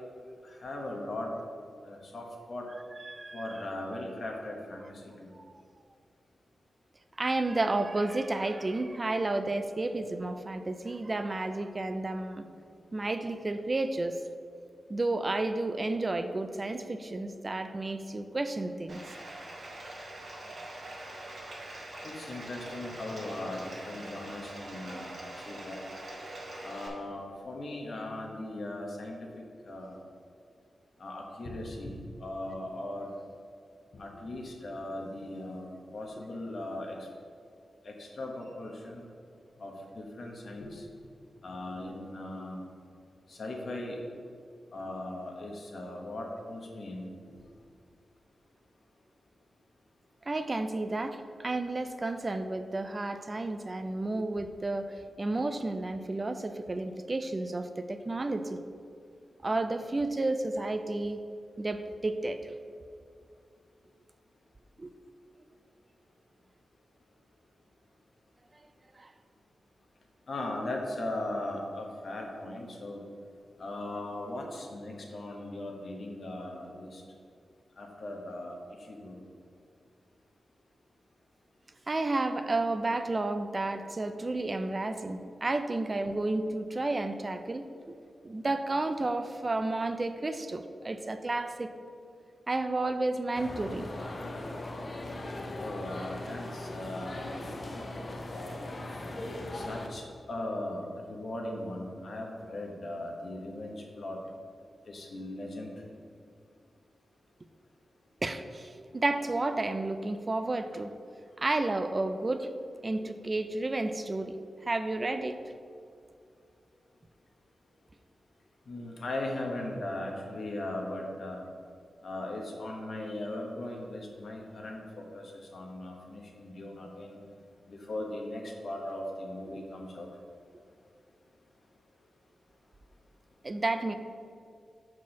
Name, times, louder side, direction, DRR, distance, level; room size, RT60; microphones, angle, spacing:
voice 1, 0.4-1.3 1.8-2.7 3.3-5.3 22.0-25.8 26.6-30.0 31.0-33.1 33.9-37.1 37.8-39.1 39.6-40.9 41.4-42.6 43.3-44.0 44.7-47.1 70.3-73.0 73.6-77.0 77.8-79.2 95.6-98.7 99.5-104.2 104.9-105.9 118.7-121.4 122.0-127.2 127.7-130.1, left 1 dB, 65° left, 0 dB, 1.3 m, -39 dB
voice 2, 3.0-3.4 5.4-5.5 7.2-12.5 12.9-14.2 14.9-19.0 50.3-58.6 59.4-61.2 61.6-62.5 64.8-64.9 69.0-69.1 81.9-88.0 88.2-91.7 92.5-93.9 108.2-110.9 111.4-112.5 112.8-114.4 114.6-115.4 129.5-129.6 133.4-133.9, right 2 dB, 35° right, 9 dB, 0.4 m, -31 dB
Bathtub (filling or washing), 18.9-26.9, right 1 dB, 60° right, 1.7 m, -43 dB
sound 1, 93.3-99.9, left 1 dB, 45° left, 0.8 m, -39 dB
6.1 x 4.8 x 5.8 m, 2.4 s
cardioid pair, 80°, 0 cm